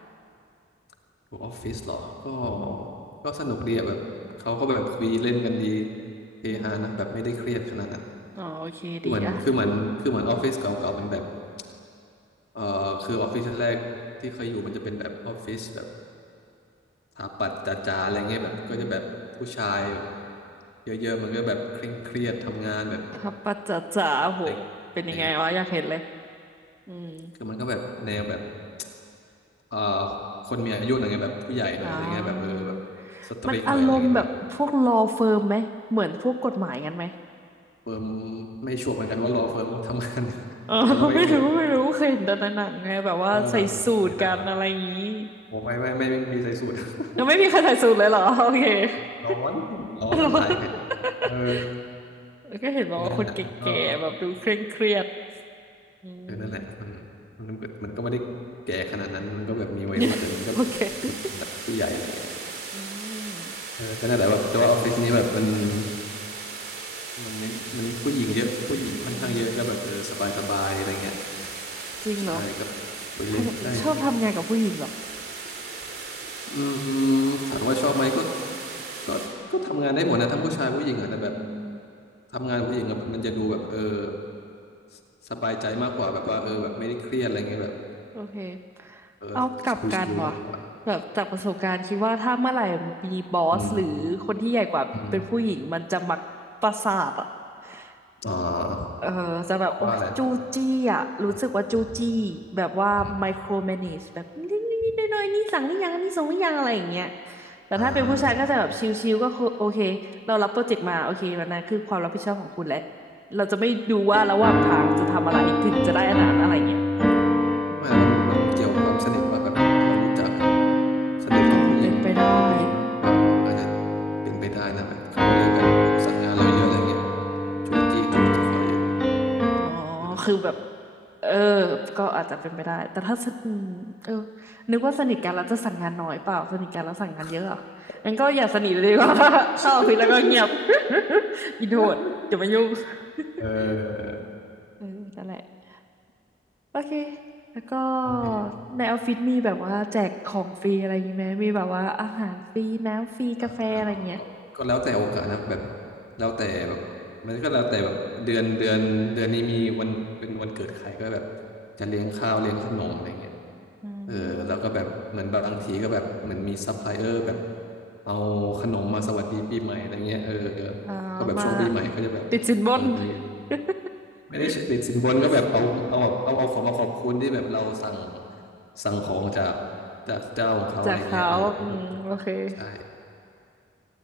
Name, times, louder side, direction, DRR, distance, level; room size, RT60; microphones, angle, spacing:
voice 1, 1.3-2.9 3.2-4.0 4.4-5.9 6.4-8.0 9.0-11.2 12.5-13.8 14.2-15.9 17.2-19.0 19.4-20.0 20.9-23.0 24.2-24.6 25.1-25.3 27.4-28.4 29.7-30.2 30.5-32.8 33.2-34.3 37.9-40.3 40.9-41.4 43.3-44.5 45.5-47.2 49.2-50.7 51.2-51.6 53.0-53.3 53.6-53.8 56.3-57.0 57.4-58.2 58.7-60.5 61.3-62.2 63.8-65.9 67.2-71.1 72.2-72.6 73.2-73.9 76.5-78.3 79.1-79.2 79.5-81.3 82.3-84.2 85.3-87.7 89.2-89.4 89.8-90.3 93.5-93.9 94.9-95.2 98.2-98.9 99.8-100.2 101.3-101.4 101.7-101.8 103.0-103.1 107.8-108.3 115.8-116.2 117.8-119.5 119.8-120.5 121.2-122.0 122.3-123.7 124.2-125.7 126.0-127.0 127.7-128.8 130.0-130.3 137.2-137.3 139.8-140.3 141.7-142.3 143.4-144.2 148.0-148.5 153.4-154.3 154.5-155.6 156.2-156.8 157.2-161.2 161.8-163.3 164.1-167.4 168.1-170.8 171.2-172.3 172.8-173.2 174.3-178.2 178.8-179.6 180.1-181.5 182.6-182.8, left 1 dB, 65° left, 2 dB, 2.6 m, -27 dB
voice 2, 6.5-6.9 8.4-9.4 18.7-19.0 23.2-24.6 25.0-26.0 26.9-27.3 31.8-32.8 33.1-37.1 40.7-45.3 47.2-49.0 50.1-50.5 50.9-51.7 52.4-55.1 56.0-56.7 60.0-60.3 60.5-61.1 62.7-63.5 69.2-69.8 72.0-72.4 73.3-74.9 81.2-81.8 86.4-86.9 88.1-89.0 89.3-90.4 90.9-96.2 96.6-97.3 97.6-97.9 99.0-104.1 104.4-110.0 110.3-112.8 113.3-116.8 117.7-117.9 121.5-122.7 129.5-130.6 131.2-142.0 142.3-143.3 143.6-143.7 144.8-145.4 146.7-147.2 147.7-154.2 163.8-164.6 170.9-171.7 172.3-173.1 173.5-173.8 174.4-174.6 180.8-182.6, right 1 dB, 15° right, 8 dB, 0.7 m, -25 dB
sound 1, 60.0-79.3, right 4 dB, 60° right, 3.9 m, -37 dB
sound 2, 114.1-129.7, left 1 dB, 5° left, 1.3 m, -21 dB
25.5 x 19.0 x 9.5 m, 2.4 s
head